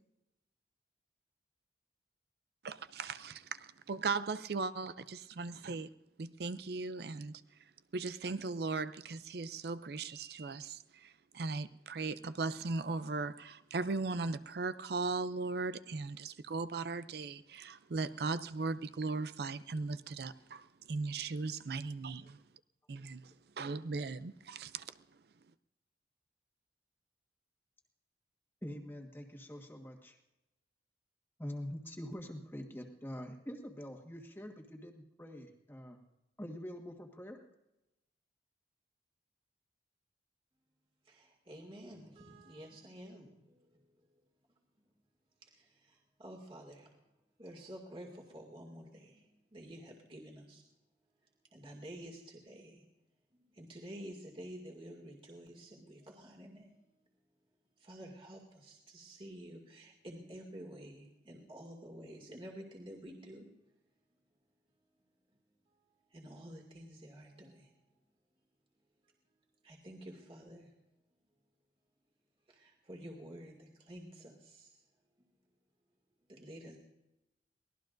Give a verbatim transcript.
Well, God bless you all. I just want to say we thank you, and we just thank the Lord because he is so gracious to us. And I pray a blessing over everyone on the prayer call, Lord, and as we go about our day, let God's word be glorified and lifted up. In Yeshua's mighty name, amen. Amen. Amen. Thank you so, so much. Uh, let's see, who hasn't prayed yet? Uh, Isabel, you shared, but you didn't pray. Uh, are you available for prayer? Amen. Yes, I am. Oh, Father, we are so grateful for one more day that you have given us. And that day is today. And today is the day that we will rejoice and be glad in it. Father, help us to see you in every way, in all the ways, in everything that we do, and all the things they are doing. I thank you, Father, for your word that cleanses us, that leads us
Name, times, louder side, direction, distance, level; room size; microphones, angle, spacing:
voice 1, 2.6-5.9 6.2-7.4 7.9-22.4 22.9-24.9, right 3 dB, 55° right, 0.5 m, -38 dB
voice 2, 28.6-30.2 31.4-36.0 36.4-37.4, equal, 10° left, 1.5 m, -45 dB
voice 3, 41.0-44.2 45.4-47.0 47.4-50.6 51.5-52.9 53.3-57.0 57.8-63.5 65.7-67.8 69.6-70.7 72.5-74.8 75.2-75.3 76.3-76.8, equal, 30° right, 2.2 m, -50 dB
23.5 x 18.0 x 2.6 m
head